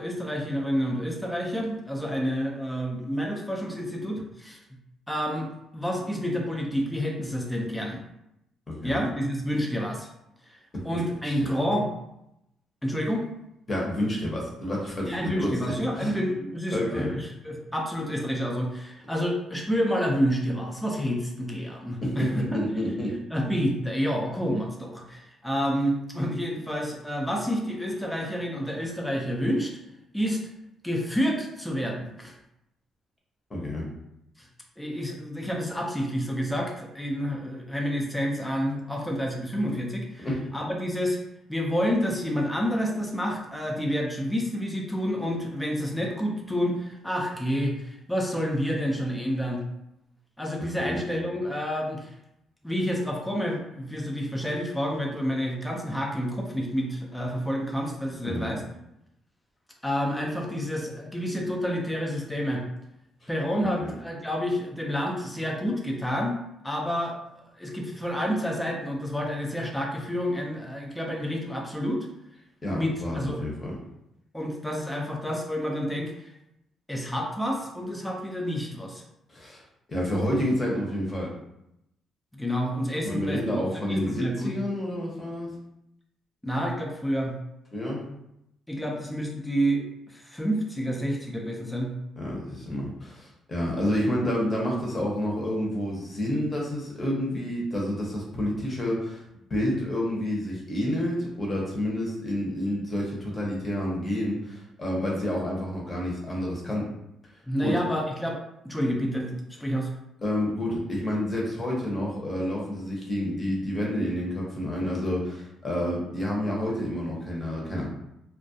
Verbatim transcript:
Österreicherinnen und Österreicher, also ein äh, Meinungsforschungsinstitut. Ähm, was ist mit der Politik? Wie hätten Sie es denn gern? Ja, dieses wünscht dir was. Und ein Grand, Entschuldigung? Ja, wünscht dir was. Ja, ein wünscht dir was, ja. Ein, das ist okay. Absolut österreichisch. Also, also spür mal ein wünscht dir was. Was hättest du gern? Bitte, ja, kommen's doch. Ähm, und jedenfalls, äh, was sich die Österreicherin und der Österreicher wünscht, ist geführt zu werden. Okay. Ich, ich habe es absichtlich so gesagt, in Reminiszenz an achtunddreißig bis fünfundvierzig, mhm. aber dieses, wir wollen, dass jemand anderes das macht, äh, die werden schon wissen, wie sie tun, und wenn sie es nicht gut tun, ach geh, was sollen wir denn schon ändern? Also diese Einstellung, äh, wie ich jetzt drauf komme, wirst du dich wahrscheinlich fragen, weil du meine ganzen Haken im Kopf nicht mitverfolgen äh, kannst, weil du es nicht weißt. Ähm, einfach dieses gewisse totalitäre Systeme. Perón hat, äh, glaube ich, dem Land sehr gut getan, aber es gibt von allen zwei Seiten, und das war halt eine sehr starke Führung, ein, ich glaube, in Richtung absolut. Ja, mit, also, auf jeden Fall. Und das ist einfach das, wo ich mir dann denke, es hat was und es hat wieder nicht was. Ja, für heutige Zeiten auf jeden Fall. Genau, und das Essen vielleicht auch von den siebzigern oder was war das? Nein, ich glaube früher. Ja? Ich glaube, das müssten die fünfziger, sechziger gewesen sein. Ja, das ist immer. Ja, also ich meine, da, da macht es auch noch irgendwo Sinn, dass es irgendwie, also dass das politische Bild irgendwie sich ähnelt oder zumindest in, in solche totalitären gehen, äh, weil sie auch einfach noch gar nichts anderes kann. Naja, und, aber ich glaube, entschuldige bitte, sprich aus. Ähm, gut, ich meine, selbst heute noch äh, laufen sie sich gegen die, die Wände in den Köpfen ein. Also äh, die haben ja heute immer noch keine, keine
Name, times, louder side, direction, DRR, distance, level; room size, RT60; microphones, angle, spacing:
voice 1, 0.0-4.6 5.1-5.5 5.7-8.0 8.8-10.1 10.4-11.9 12.8-13.2 15.1-22.6 23.3-29.7 30.1-30.4 30.8-32.3 34.4-34.5 34.8-40.3 40.5-41.2 41.5-49.6 50.4-52.1 52.6-58.6 59.8-62.6 63.3-66.4 66.6-72.1 72.7-73.4 74.3-76.3 76.9-79.0 82.3-84.5 86.4-87.4 88.7-89.8 90.1-91.9 107.5-108.4 108.6-109.9, equal, 5° left, 0 dB, 0.4 m, -29 dB
voice 2, 8.7-9.0 10.9-11.3 13.7-15.5 16.0-16.2 16.7-17.1 22.0-22.3 22.5-23.1 33.5-33.8 40.2-40.4 50.8-51.0 58.2-58.5 63.2-63.3 63.8-63.9 72.6-73.7 79.3-79.6 79.9-81.3 83.0-85.5 87.7-88.0 92.2-99.2 99.5-106.9 107.6-107.8 110.2-117.9, left 1 dB, 25° left, -2 dB, 0.8 m, -29 dB
2.3 x 2.1 x 2.6 m, 0.83 s
cardioid pair, 115°, 0 cm